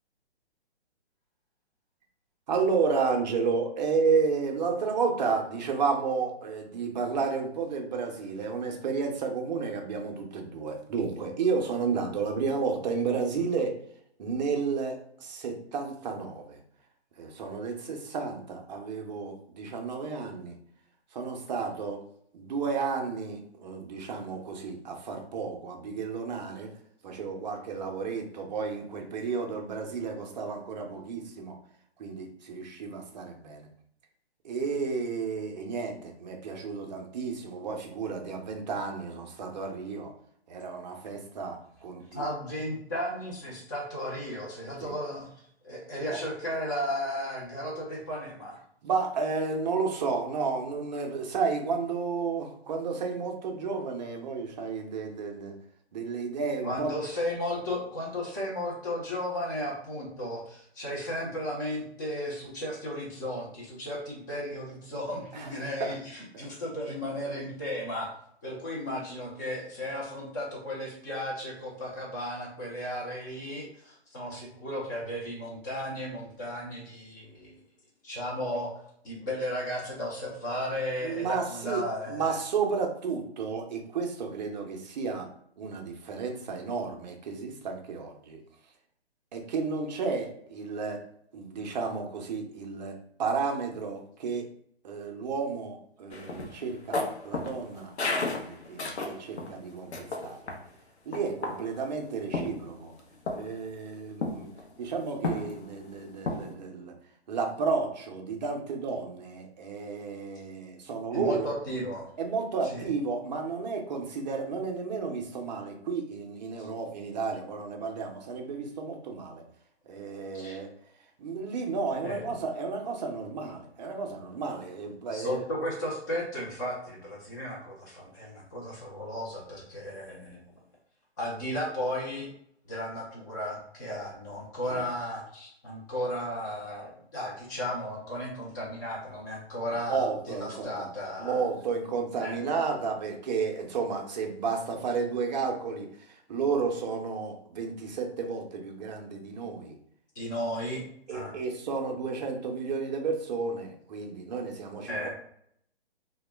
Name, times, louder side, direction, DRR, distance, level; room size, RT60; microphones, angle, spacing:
voice 1, 2.5-13.8 14.2-16.6 17.2-20.5 21.1-22.0 22.3-26.7 27.0-31.6 32.0-33.7 34.4-40.1 40.5-42.3 44.8-44.9 46.1-46.2 48.8-55.6 55.9-56.9 65.3-65.5 65.8-65.9 66.3-66.5 81.0-85.3 85.6-88.4 89.3-91.0 91.3-94.5 94.8-100.6 101.1-102.9 103.4-104.5 104.8-106.9 107.3-111.5 112.2-119.4 119.9-120.7 121.2-125.4 134.7-134.9 139.9-140.9 141.2-149.8 151.1-155.1, right 5 dB, 40° right, 2 dB, 0.5 m, -32 dB
voice 2, 42.1-45.3 45.6-48.6 56.6-68.1 68.4-77.5 78.0-78.7 79.0-82.4 111.1-112.1 112.7-112.9 116.6-116.7 120.3-120.6 121.9-122.4 125.1-130.6 131.2-132.3 132.6-141.4 142.2-142.4 150.2-150.8 151.1-151.3 154.9-155.1, equal, 20° left, -4 dB, 0.4 m, -34 dB
sound 1, 96.1-99.5 99.9-100.6 101.1-101.8 102.3-103.0 103.3-103.6 104.2-104.6 105.2-105.8 106.2-106.5, left 3 dB, 80° left, 0.7 m, -33 dB
2.2 x 2.0 x 3.1 m, 0.67 s
hypercardioid pair, 140°, 33 cm